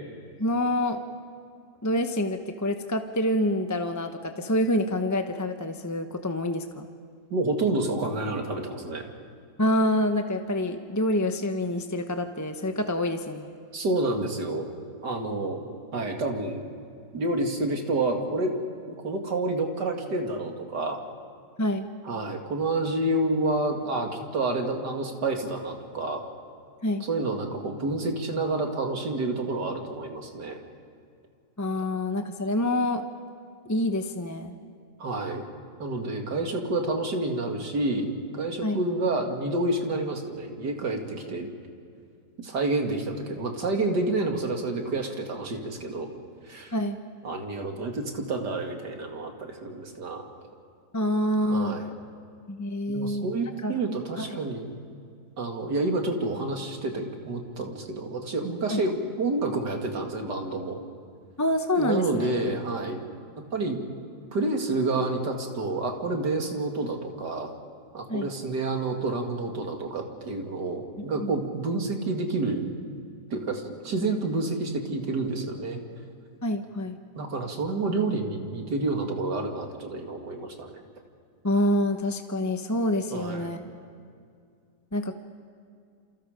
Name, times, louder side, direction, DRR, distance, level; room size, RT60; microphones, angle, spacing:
voice 1, 0.4-1.0 1.8-6.9 9.6-13.5 21.6-21.9 26.8-27.0 31.6-33.0 33.7-34.6 38.6-38.8 46.7-47.0 50.9-51.8 52.5-53.3 53.6-53.7 54.2-54.4 58.7-58.8 61.4-62.3 68.1-68.3 71.0-71.3 76.4-77.0 81.4-83.7 84.9-85.1, left 1 dB, 15° left, 6 dB, 0.7 m, -27 dB
voice 2, 7.3-9.1 13.7-14.7 15.0-15.6 15.9-16.7 17.1-18.5 18.9-21.0 22.0-26.2 27.1-30.6 35.0-35.5 35.8-41.5 42.4-46.1 46.4-46.7 47.2-50.3 51.4-51.9 52.9-54.7 55.4-60.8 61.8-63.0 63.4-63.9 64.3-67.5 67.9-72.8 73.3-75.8 77.1-80.8 83.1-83.5, right 2 dB, 80° right, 3 dB, 2.9 m, -29 dB
28.5 x 28.0 x 5.1 m, 2.3 s
omnidirectional pair, 1.8 m